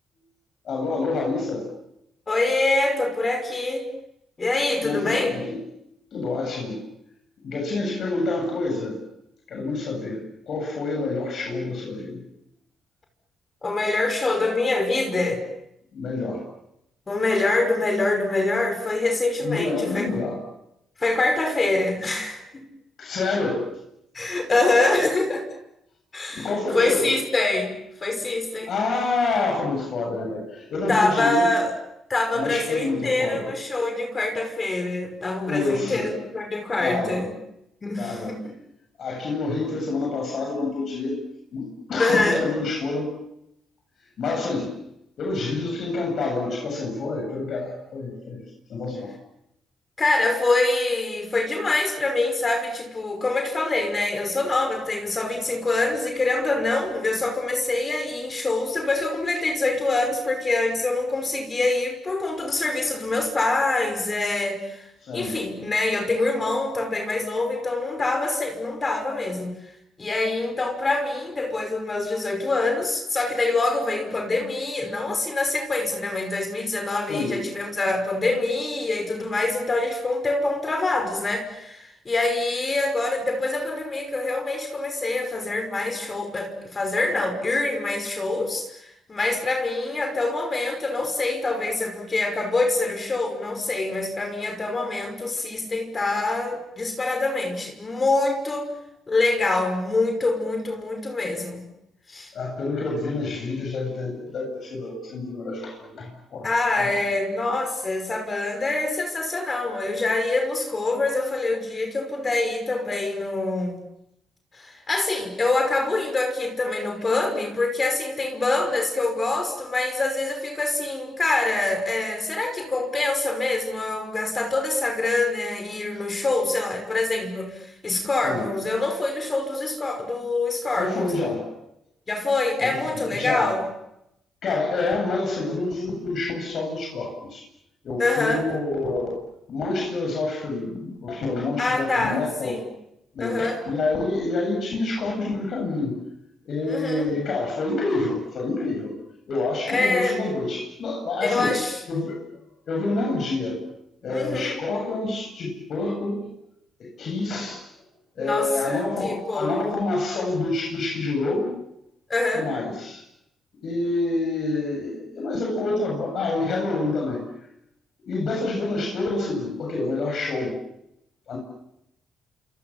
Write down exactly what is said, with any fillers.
Alô, alô, Raíssa. Oiê, tô por aqui. E aí, tudo Tudo bem? bem? Tudo ótimo. Gatinha, te perguntar uma coisa. Quero muito saber. Qual foi o melhor show da sua vida? O melhor show da minha vida, Melhor. o melhor do melhor do melhor, foi Do recentemente. melhor do Foi, melhor. foi quarta-feira. Sério? Aham. E qual foi o Foi show? System. Foi System. Ah, foi muito foda, né? Eu não pude ir, Tava, tava o mas Brasil foi muito inteiro no foda. show de quarta-feira. Tava o Brasil inteiro no Isso. show de quarta. Tava. Tava. Aqui no Rio foi semana passada, eu não pude ir. Muitos Aham. amigos foram. Mas assim, pelos vídeos eu fiquei encantado. Tipo assim, foi, foi, cara, foi, foi sensacional. Cara, foi, foi demais pra mim, sabe? Tipo, como eu te falei, né? Eu sou nova, eu tenho só vinte e cinco anos e querendo ou não, eu só comecei a ir em shows depois que eu completei dezoito anos, porque antes eu não conseguia ir por conta do serviço dos meus pais, é... Enfim, Sim. né? Eu tenho um irmão também mais novo, então não dava sempre, não dava mesmo. E aí, então, pra mim, depois dos meus dezoito anos, só que daí logo veio pandemia, não assim na sequência, né? Mas em dois mil e dezenove aí já Sim. tivemos a pandemia e tudo mais, então a gente ficou um tempão travados, né? E aí, agora, depois da pandemia, que eu realmente comecei a fazer mais shows, fazer não, ir em mais shows, mas pra mim, até o momento, eu não sei, talvez é porque acabou de ser o show, não sei, mas pra mim, até o momento, o System tá disparadamente muito legal, muito, muito, muito mesmo. Ah, pelo que eu vi nos vídeos, deve ter, deve ter sido sempre uma das coisas. Ah, é, nossa, essa banda é sensacional. Eu já ia nos covers, eu falei o dia que eu puder ir também no. Assim, eu acabo indo aqui também no pub, porque assim, tem bandas que eu gosto, mas às vezes eu fico assim, cara, é, será que compensa mesmo eu gastar toda essa grana e ir no show? Sei lá, por exemplo, Scorpions, Sim. eu não fui no show dos Scor- do Já fui, Scorpions. já. Já foi? É muito Já. legal? Cara, é, mas assim, eu não fui pro show só dos corpos. Eu fui Aham. no Monsters of, porque é o Monsters Ah, of tá, sim. Metal, né? Aham. E aí, e aí tinha os corpos no caminho. Uhum. E, cara, foi incrível, foi incrível. Eu acho que eu gosto da É, noite. Não, eu assim, acho. eu, eu vi no mesmo dia. É, Uhum. Scorpions, Deep Purple, Kiss, é, a, Nossa, nova, a nova tipo. formação dos, dos Kid Roll, que Aham. mais? E. Mas eu com outra. Ah, e Halloween também. E dessas bandas todas, assim, ok, o melhor show.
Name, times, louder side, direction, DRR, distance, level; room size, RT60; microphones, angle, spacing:
voice 1, 0.6-1.7 4.8-5.6 6.1-6.8 7.4-9.0 9.5-12.2 15.9-16.4 19.4-20.4 23.0-23.8 26.3-27.1 28.7-31.5 32.3-33.5 35.5-36.2 36.8-37.2 38.0-38.3 39.0-41.2 41.5-43.2 44.2-44.7 45.2-48.4 48.7-49.1 65.0-65.4 77.1-77.4 102.3-106.5 106.8-106.9 128.2-128.5 130.8-131.5 132.6-132.8 133.1-133.5 134.4-137.4 137.8-139.1 139.5-142.6 143.1-145.9 146.4-148.9 149.3-151.6 151.9-152.2 152.7-153.6 154.0-156.3 156.8-157.7 158.1-161.5 162.3-163.0 163.6-167.2 168.1-170.6 171.3-171.4, left 3 dB, 60° left, 0 dB, 8.0 m, -27 dB
voice 2, 2.3-3.9 4.4-5.4 13.6-15.4 17.1-20.2 21.0-22.6 24.1-25.4 26.1-26.5 26.7-27.7 28.0-28.7 30.9-31.7 32.1-37.3 37.8-38.4 42.0-42.4 50.0-69.7 70.0-98.7 99.1-101.7 102.1-102.3 106.0-106.1 106.4-113.8 114.5-131.1 132.1-133.7 138.0-138.4 141.6-142.6 143.2-143.6 146.7-147.1 149.7-150.2 151.2-151.8 154.1-154.5 158.2-159.7 162.1-162.5, left 2 dB, 30° left, 5 dB, 5.6 m, -25 dB
28.5 x 28.0 x 7.5 m, 0.82 s
cardioid pair, 90°, 0 cm